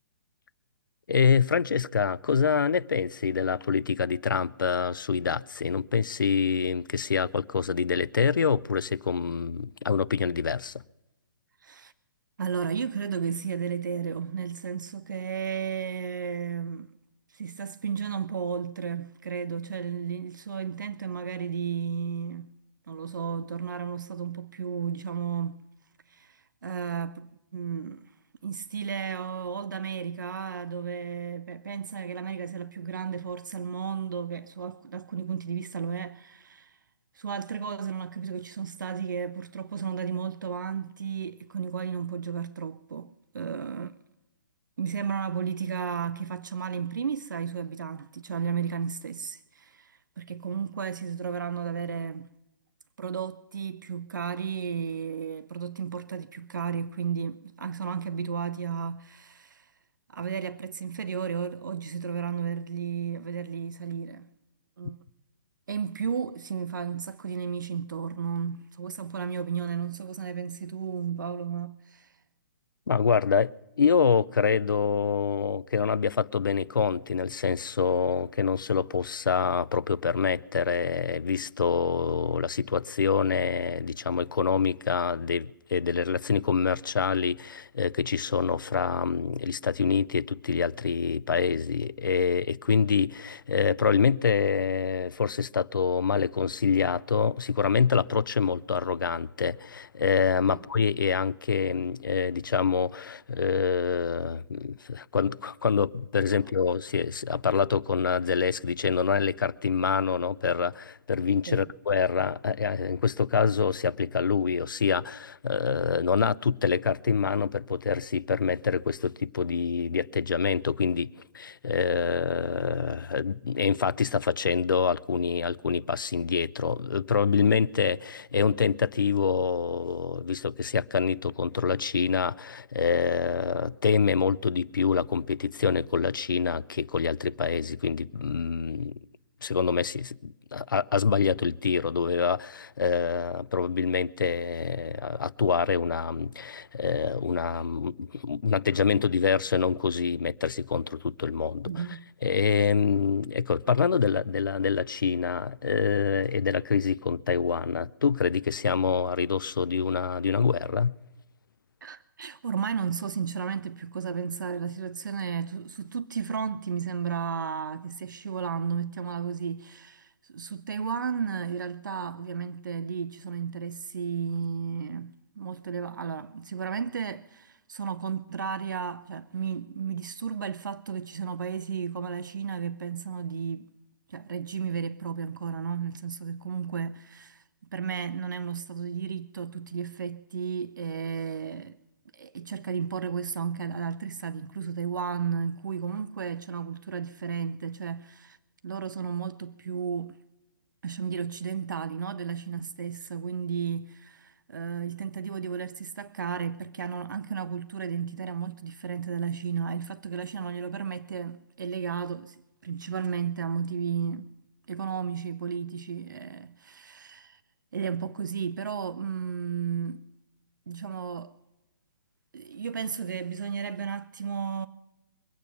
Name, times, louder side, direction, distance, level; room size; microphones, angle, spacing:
voice 1, 1.1-10.8 72.9-73.5 73.8-121.1 121.3-139.0 139.4-151.7 152.2-160.9, left 6 dB, 75° left, 0.5 m, -26 dB
voice 2, 11.6-11.9 12.4-16.9 17.3-22.5 22.9-25.6 26.1-28.0 28.4-36.8 37.1-43.1 43.3-43.9 44.8-52.3 53.0-59.7 60.1-64.3 64.8-65.0 65.7-72.1 100.5-100.6 111.5-111.7 151.7-152.1 161.8-183.7 184.1-187.4 187.7-191.8 192.1-198.4 198.6-200.2 200.8-212.4 212.6-214.3 214.7-217.4 217.7-220.0 220.7-221.3 222.3-224.7, right 7 dB, 70° right, 0.6 m, -33 dB
23.5 x 9.1 x 6.0 m
figure-of-eight pair, 130°, 11 cm